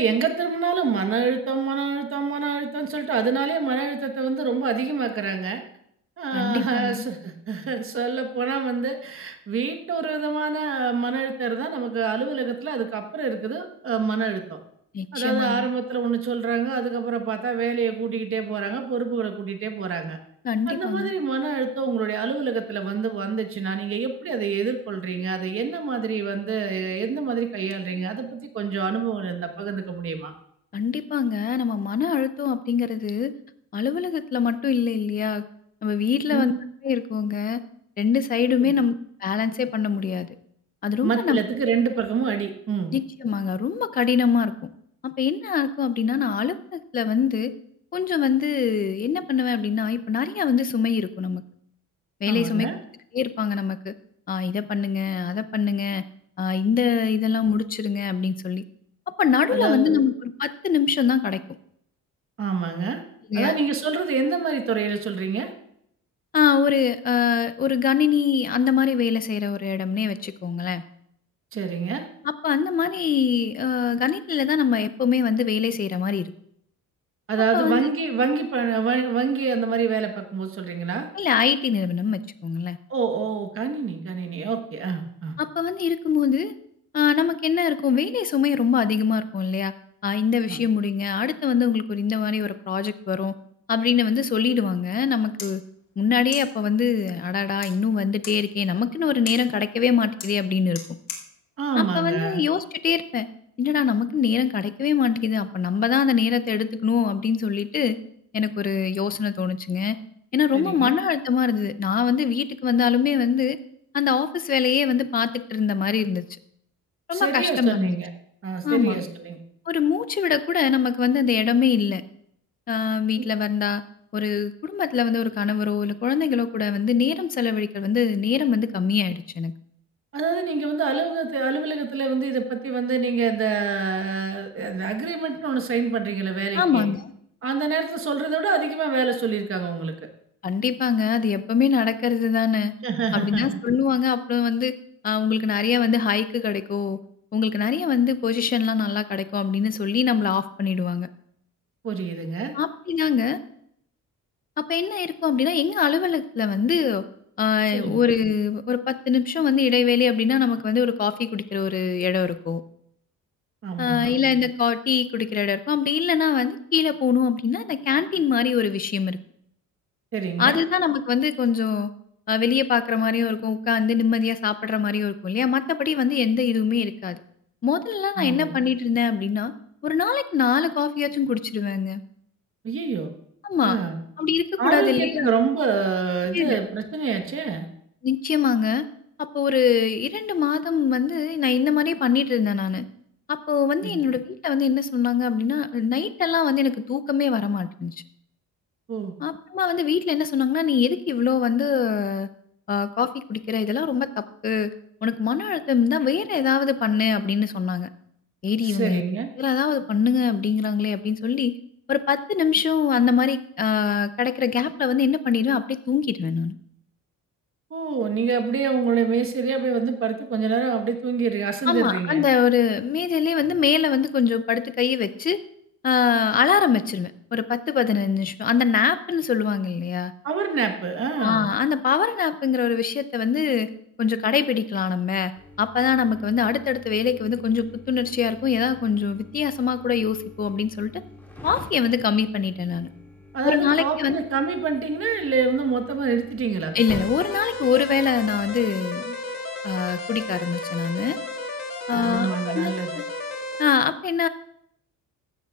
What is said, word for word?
எங்க திரும்பினாலும் மன அழுத்தம், மன அழுத்தம், மன அழுத்தம்னு சொல்லிட்டு அதனாலேயே மன அழுத்தத்த வந்து ரொம்ப அதிகமாக்குறாங்க. ஆ கண்டிப்பாங்க. சொ சொல்லப்போனா வந்து வீட்ல ஒரு விதமான மன அழுத்தம் இருந்தா, நமக்கு அலுவலகத்தில அதுக்கப்புறம் இருக்குது அ மன அழுத்தம். அதாவது நிச்சயமாங்க. ஆரம்பத்தில ஒண்ணு சொல்றாங்க, அதுக்கப்புறம் பார்த்தா வேலைய கூட்டிக்கிட்டே போறாங்க, பொறுப்புகள கூட்டிட்டே போறாங்க. அந்த கண்டிப்பாங்க. மாதிரி மன அழுத்தம் உங்களுடைய அலுவலகத்தில வந்து வந்துச்சுன்னா, நீங்க எப்படி அத எதிர்கொள்றீங்க? அத என்ன மாதிரி வந்து எந்த மாதிரி கையாளுறீங்க? அத பத்தி கொஞ்சம் அனுபவம் இருந்தா பகிர்ந்துக்க முடியுமா? கண்டிப்பாங்க. நம்ம மன அழுத்தம் அப்படிங்கிறது அலுவலகத்தில மட்டும் இல்ல இல்லையா? நம்ம வீட்ல ம். வந்தாலுமே இருக்குங்க. ரெண்டு சைடுமே ம். நம்ம பேலன்ஸே பண்ண முடியாது. அது ரொம்ப நம்ம மத்தளத்துக்கு ரெண்டு பக்கமும் அடி. ம். நிச்சயமாங்க. ரொம்ப கடினமா இருக்கும். அப்ப என்ன ஆகும் அப்டின்னா, நான் அலுவலகத்தில வந்து கொஞ்சம் வந்து என்ன பண்ணுவேன் அப்டின்னா, இப்ப நெறைய வந்து சுமை இருக்கும் நமக்கு. வேலை சுமை ஆமாங்க. குடுத்துக்கிட்டே இருப்பாங்க நமக்கு. ஆ இத பண்ணுங்க, அத பண்ணுங்க, ஆ இந்த இதெல்லாம் முடிச்சுருங்க அப்டின்னு சொல்லி. அப்ப நடுவுல வந்து அதாவது நமக்கு ஒரு பத்து நிமிஷம் தான் கெடைக்கும். ஆமாங்க. இல்லையா? அதான் நீங்க சொல்றது எந்த மாரி துறையில சொல்றீங்க? ஆ ஒரு அ ஒரு கணினி அந்த மாரி வேலை செய்ற ஒரு இடம்னே வச்சுக்கோங்களேன். சரிங்க. அப்ப அந்த மாரி அ கணினில தான் நம்ம எப்பவுமே வந்து வேலை செய்ற மாரி இருக்கும். அப்ப அதாவது வந்து வங்கி வங்கி ப வ வங்கி அந்த மாரி வேல பார்க்கும்போது சொல்றீங்களா? இல்ல ஐடி நிறுவனம் வச்சுக்கோங்களேன். ஓ! ஓ! கணினி, கணினி. ஓகே. ஆ, ஆ. அப்ப வந்து இருக்கும்போது, அ நமக்கு என்ன இருக்கும், வேலை சுமை ரொம்ப அதிகமா இருக்கும் இல்லையா? அ இந்த ஆ. விஷயம் முடிங்க. அடுத்து வந்து உங்களுக்கு ஒரு இந்த மாரி ஒரு ப்ராஜெக்ட் வரும். அப்படின்னு வந்து சொல்லிடுவாங்க. நமக்கு முன்னாடியே அப்ப வந்து, அடடா! இன்னும் வந்துட்டே இருக்கே! நமக்குன்னு ஒரு நேரம் கிடைக்கவே மாட்டேங்குதே அப்படின்னு இருக்கும். அப்ப ஆமாங்க. வந்து யோசிச்சுட்டே இருப்பேன். என்னடா நமக்கு நேரம் கிடைக்கவே மாட்டேங்குது. அப்ப நம்ம தான் அந்த நேரத்த எடுத்துக்கணும் அப்படின்னு சொல்லிட்டு, எனக்கு ஒரு யோசனை தோணுச்சுங்க. ஏன்னா ரொம்ப சரிங்க. மன அழுத்தமா இருந்தது. நான் வந்து வீட்டுக்கு வந்தாலுமே வந்து, அந்த ஆஃபீஸ் வேலையே வந்து பார்த்துக்கிட்டு இருந்த மாரி இருந்துச்சு. ரொம்ப சரியா கஷ்டமா சொன்னீங்க. இருந்துச்சு. ஆ ஆமா. சரியா சொன்னீங்க. ஒரு மூச்சு விட கூட நமக்கு வந்து அந்த இடமே இல்ல. ஆ வீட்ல வந்தா, ஒரு குடும்பத்தில வந்து ஒரு கணவரோ, இல்ல குழந்தைகளோ கூட வந்து நேரம் செலவழிக்க வந்து நேரம் வந்து கம்மியாயிடுச்சு எனக்கு. அதாவது நீங்க வந்து அலுவலகத்து அலுவலகத்தில வந்து இத பத்தி வந்து நீங்க இந்த அந்த அக்ரீமெண்ட்ன்னு ஒண்ணு சைன் பண்றீங்கல்ல வேலைக்கு. ஆமாங்க. அந்த நேரத்தில சொல்றத விட அதிகமா வேல சொல்லியிருக்காங்க உங்களுக்கு. கண்டிப்பாங்க. அது எப்பவுமே நடக்கிறது தான. அப்படிதான் சொல்லுவாங்க. அப்புறம் வந்து அ உங்களுக்கு நெறைய வந்து ஹைக்கு கிடைக்கும். உங்களுக்கு நெறைய வந்து பொசிஷன்லாம் நல்லா கிடைக்கும் அப்படின்னு சொல்லி நம்மள ஆஃப் பண்ணிடுவாங்க. புரியுதுங்க. அப்படிதாங்க. அப்ப என்ன இருக்கும் அப்படின்னா, எங்க அலுவலகத்தில வந்து அ சொல்லுங்க. ஒரு ஒரு பத்து நிமிஷம் வந்து இடைவேளை அப்படின்னா, நமக்கு வந்து ஒரு காஃபி குடிக்கிற ஒரு இடம் இருக்கும். அ ஆமா. இல்ல இந்த கா டீ குடிக்கிற இடம் இருக்கும். அப்படி இல்லன்னா வந்து கீழ போணும் அப்படின்னா, இந்த கேன்டீன் மாரி ஒரு விஷயம் இருக்கு. சரிங்க. அதுதான் நமக்கு வந்து கொஞ்சம் அ வெளிய பார்க்குற மாரியும் இருக்கும். உட்காந்து நிம்மதியா சாப்பிடுற மாரியும் இருக்கும் இல்லையா? மத்தபடி வந்து எந்த இதுவுமே இருக்காது. முதல்லலாம் நான் என்ன ஆமாங்க. பண்ணிட்டு இருந்தேன் அப்டின்னா, ஒரு நாளைக்கு நாலு காஃபியாச்சும் குடிச்சுருவேங்க. ஐய்யய்யோ! ஆமா. ஆ. அப்டி இருக்கக்கூடாது இல்லையா? ஆரோக்கியத்துக்கு ரொம்ப இது கேடு. பிரச்சனையாச்சே! நிச்சயமாங்க. அப்போ ஒரு இரண்டு மாதம் வந்து நான் இந்த மாரியே பண்ணிட்டு இருந்தேன் நானு. அப்போ வந்து என்னோட சரிங்க. வீட்ல வந்து என்ன சொன்னாங்க அப்டின்னா, நைட்டெல்லாம் வந்து எனக்கு தூக்கமே வரமாட்டுருந்துச்சு. ஓ! அப்புறமா வந்து வீட்ல என்ன சொன்னாங்கன்னா, "நீ எதுக்கு இவ்ளோ வந்து அ காஃபி குடிக்கிற? இதெல்லாம் ரொம்ப தப்பு. உனக்கு மன அழுத்தம் இருந்தா வேற ஏதாவது பண்ணு" அப்படின்னு சொன்னாங்க. சரி இவங்க சரிங்க. வேற ஏதாவது பண்ணுங்க அப்படிங்கிறாங்களே அப்படின்னு சொல்லி, ஒரு பத்து நிமிஷம் அந்த மாரி அ கிடைக்கிற கேப்ல வந்து என்ன பண்ணிருவேன், அப்படியே தூங்கிருவேன் நானு. ஓ! நீங்க அப்படியே உங்களுடைய மேசையிலேயே அப்படியே வந்து படுத்து கொஞ்ச நேரம் அப்படியே தூங்கிர்றீங்க. ஆமா. அசந்துர்றீங்க. அந்த ஒரு மேஜையிலேயே வந்து மேல வந்து கொஞ்சம் படுத்து கைய வச்சு, அ அலாரம் வச்சுருவேன். ஒரு பத்து, பதினைந்து நிமிஷம். அந்த நேப்புன்னு சொல்லுவாங்க இல்லையா? பவர் நேப்பு. ஆ. ஆ அந்த பவர் நேப்புங்கிற ஒரு விஷயத்த வந்து கொஞ்சம் கடைபிடிக்கலாம் நம்ம. அப்பதான் நமக்கு வந்து அடுத்தடுத்த வேலைக்கு வந்து கொஞ்சம் புத்துணர்ச்சியா இருக்கும். ஏதாவது கொஞ்சம் வித்தியாசமா கூட யோசிப்போம் அப்படின்னு சொல்லிட்டு, காஃபிய வந்து கம்மி பண்ணிட்டேன் நானு. ஒரு அதாவது நாளைக்கு காஃபிய வந்து கம்மி பண்ணிட்டீங்களா? இல்ல வந்து மொத்தமா நிறுத்திட்டீங்களா? இல்ல, இல்ல. ஒரு நாளைக்கு ஒரு வேள நான் வந்து அ குடிக்க ஆரம்பிச்சேன் நானு. ஆ அப்ப ஆமாங்க. நல்லது. என்னாச்சு ஆ அப்ப என்ன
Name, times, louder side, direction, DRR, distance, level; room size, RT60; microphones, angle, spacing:
voice 1, 0.0-5.6 6.2-14.6 15.1-20.2 20.7-30.3 36.3-36.6 38.6-38.7 41.0-42.9 52.3-52.8 59.5-60.0 62.4-63.0 63.3-65.5 71.5-72.1 77.3-81.1 82.9-85.3 90.5-90.6 101.6-102.4 110.5-110.9 117.1-118.1 118.4-119.4 123.2-123.3 130.1-136.9 137.4-139.9 142.8-143.6 151.8-152.5 157.7-158.0 163.6-164.1 170.1-170.6 178.2-178.5 182.6-183.1 183.6-184.0 184.6-187.7 193.8-194.0 198.9-199.1 208.6-209.3 217.7-222.2 230.2-231.5 243.3-246.7 251.9-252.9, right 5 dB, 40° right, 5 dB, 1.2 m, -26 dB
voice 2, 6.3-7.1 14.9-15.7 20.4-21.1 30.7-33.3 33.7-35.4 35.8-36.5 36.8-37.6 38.0-38.9 39.2-40.3 40.8-41.4 42.9-44.7 45.0-47.5 47.9-51.4 52.2-52.7 53.1-53.9 54.3-56.0 56.4-58.6 59.2-61.4 63.3-63.6 66.3-70.8 72.2-76.3 77.5-77.9 81.1-82.8 85.4-86.5 86.9-89.7 90.0-93.3 93.7-95.6 96.0-100.8 101.7-103.3 103.6-108.0 108.3-110.0 110.3-113.6 113.9-116.2 117.1-118.0 118.6-119.0 119.7-122.0 122.7-123.8 124.1-129.5 136.5-137.0 140.4-142.7 143.1-144.8 145.0-147.0 147.3-151.1 152.5-153.4 154.6-157.0 157.4-162.6 163.8-169.2 170.4-171.9 172.3-177.2 177.6-179.5 179.8-182.0 183.4-183.8 184.2-185.3 186.3-186.6 188.0-188.9 189.3-192.9 193.3-198.0 199.2-202.3 202.7-204.7 205.0-207.9 208.4-209.0 209.4-211.5 211.9-216.6 221.7-225.4 225.8-230.1 231.2-233.7 234.0-235.3 235.6-241.0 241.4-242.9 243.4-244.2 246.7-249.2 249.6-251.2 251.9-253.0 253.6-254.3, left 7 dB, 25° left, 13 dB, 0.5 m, -23 dB
sound 1, 95.3-103.0, left 6 dB, 70° left, 2.5 m, -43 dB
sound 2, 235.4-248.6, left 1 dB, 5° left, 2.1 m, -45 dB
sound 3, 246.8-253.6, left 2 dB, 50° left, 2.0 m, -33 dB
16.0 x 12.5 x 2.4 m, 0.70 s
cardioid pair, 170°, 34 cm